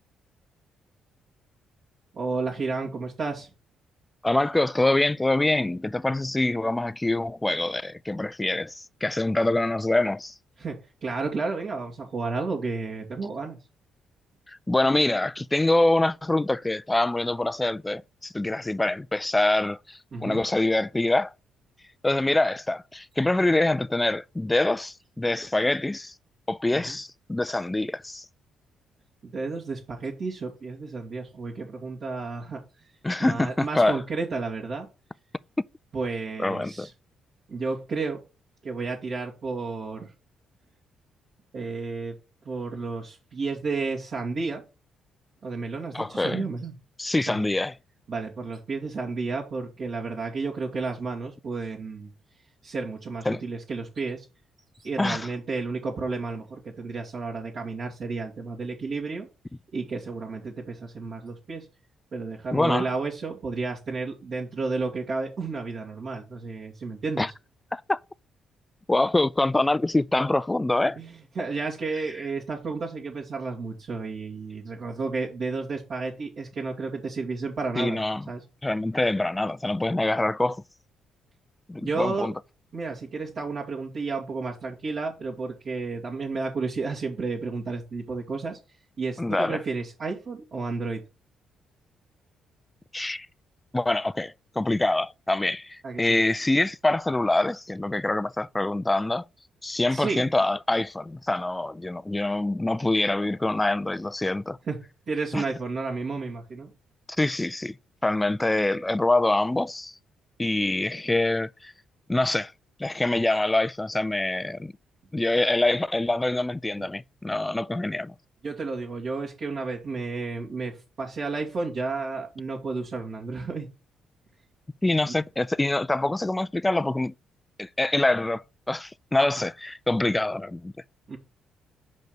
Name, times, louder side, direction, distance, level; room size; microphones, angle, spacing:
voice 1, 2.1-3.5 10.6-13.6 20.1-20.4 26.7-27.0 29.2-32.6 33.2-34.9 35.9-36.9 37.5-38.2 38.6-40.1 41.5-42.1 42.4-44.6 45.4-46.8 47.3-47.5 48.1-52.1 52.6-54.3 54.8-59.3 59.7-61.7 62.1-67.3 71.0-78.4 81.8-82.3 82.7-88.6 89.0-91.0 95.8-96.2 99.9-100.3 104.7-104.8 105.1-106.7 118.4-123.7 125.1-125.2 131.1-131.2, right 4 dB, 55° right, 2.3 m, -32 dB
voice 2, 4.2-10.3 14.5-21.3 22.0-26.1 26.5-28.2 33.0-34.0 36.4-36.9 45.9-46.5 47.0-47.7 53.3-53.4 55.0-55.3 62.5-62.9 67.2-67.3 67.7-68.0 68.9-71.0 77.8-78.3 78.6-80.6 81.7-82.3 89.2-89.6 92.9-93.3 93.7-99.2 99.6-104.6 105.3-105.4 107.2-107.7 108.0-109.9 110.4-111.7 112.1-112.5 112.8-114.7 115.1-118.1 124.8-127.1 127.6-130.7, left 2 dB, 15° left, 0.3 m, -25 dB
5.4 x 5.2 x 6.1 m
cardioid pair, 90°, 0 cm